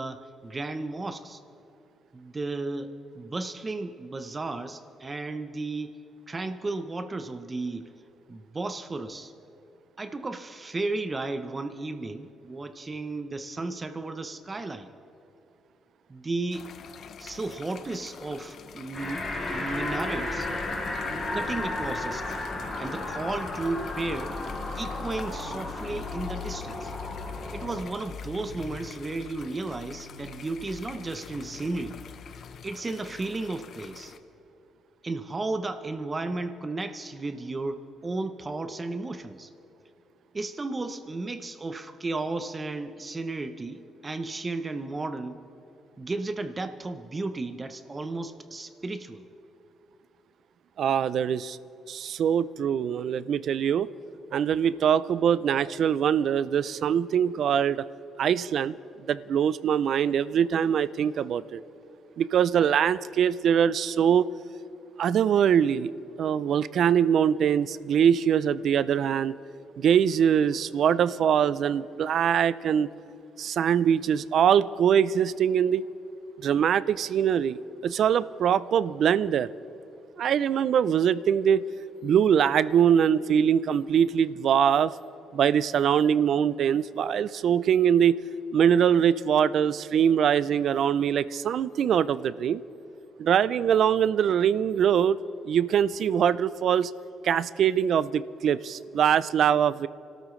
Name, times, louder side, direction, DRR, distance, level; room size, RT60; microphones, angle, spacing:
voice 1, 0.0-1.4 2.1-6.0 6.3-7.9 8.3-9.3 10.0-14.9 16.1-16.9 17.2-19.2 19.5-20.5 21.3-22.5 22.8-24.4 24.8-26.9 27.5-32.0 32.6-34.1 35.0-39.5 40.3-45.4 46.0-49.2, right 2 dB, 25° right, 10 dB, 0.8 m, -34 dB
sound 1, 16.5-34.2, left 6 dB, 60° left, 0.9 m, -43 dB
Airplane Flying Airport, 18.9-27.8, left 2 dB, 20° left, 4.2 m, -33 dB
voice 2, 50.8-51.6 51.9-53.9 54.3-57.8 58.2-58.7 59.1-61.6 62.2-64.3 65.0-65.9 66.2-69.3 69.8-72.9 73.4-75.9 76.4-77.6 77.8-79.5 80.2-81.7 82.0-84.9 85.3-88.1 88.5-92.6 93.2-95.2 95.4-96.9 97.2-99.9, right 8 dB, 65° right, 17 dB, 0.4 m, -23 dB
29.0 x 13.0 x 3.2 m, 2.9 s
cardioid pair, 90°, 0 cm